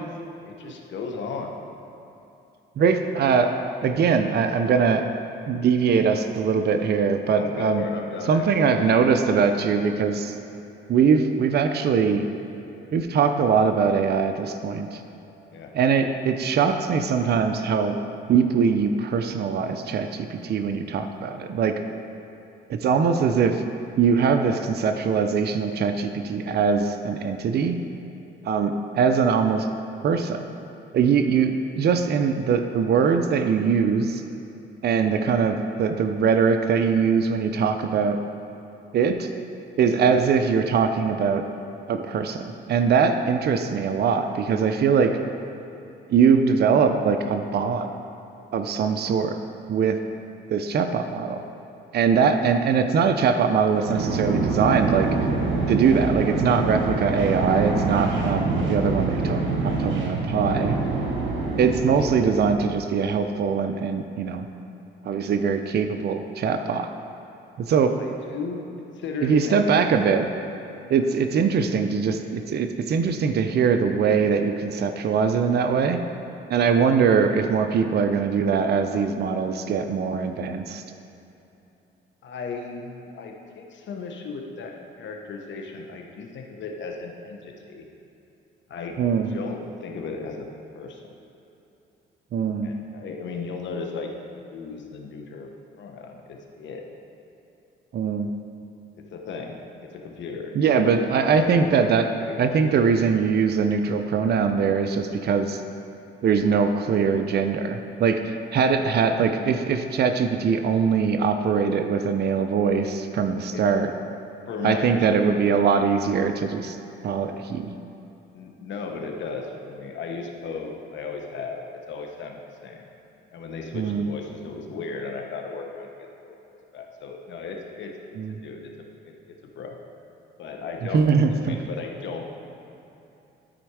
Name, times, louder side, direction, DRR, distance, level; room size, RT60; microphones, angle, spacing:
voice 1, 0.4-1.5 7.2-9.4 9.7-9.9 15.5-15.7 68.0-69.6 69.9-70.0 82.2-87.8 88.7-89.0 89.3-90.4 90.7-91.0 92.6-95.5 95.8-96.8 98.9-100.9 101.3-101.8 102.2-102.7 113.5-113.6 114.5-115.4 118.3-122.9 123.3-125.9 126.2-126.4 126.7-129.8 130.4-132.4, left 4 dB, 70° left, 2 dB, 1.1 m, -36 dB
voice 2, 2.8-3.5 3.8-5.1 5.5-7.9 8.3-10.4 10.9-12.3 12.9-15.0 15.7-18.0 18.3-21.8 22.7-23.6 24.0-27.8 28.4-29.7 30.0-30.4 30.9-34.2 34.8-38.2 38.9-39.3 39.8-41.4 41.9-42.4 42.7-45.2 46.1-47.9 48.5-49.3 49.7-50.0 50.5-51.4 51.9-55.1 55.7-60.8 61.6-64.5 65.0-66.9 67.6-68.0 69.2-70.3 70.9-76.0 76.5-80.8 89.0-89.3 92.3-92.7 97.9-98.3 100.5-102.0 102.4-105.6 106.2-113.9 114.6-116.8 117.0-117.7 123.7-124.1 128.2-128.4 130.9-131.6, right 6 dB, 55° right, 7 dB, 0.6 m, -22 dB
sound 1, 53.8-62.8, right 3 dB, 75° right, 1.2 m, -26 dB
12.5 x 4.3 x 4.8 m, 2.9 s
cardioid pair, 90°, 20 cm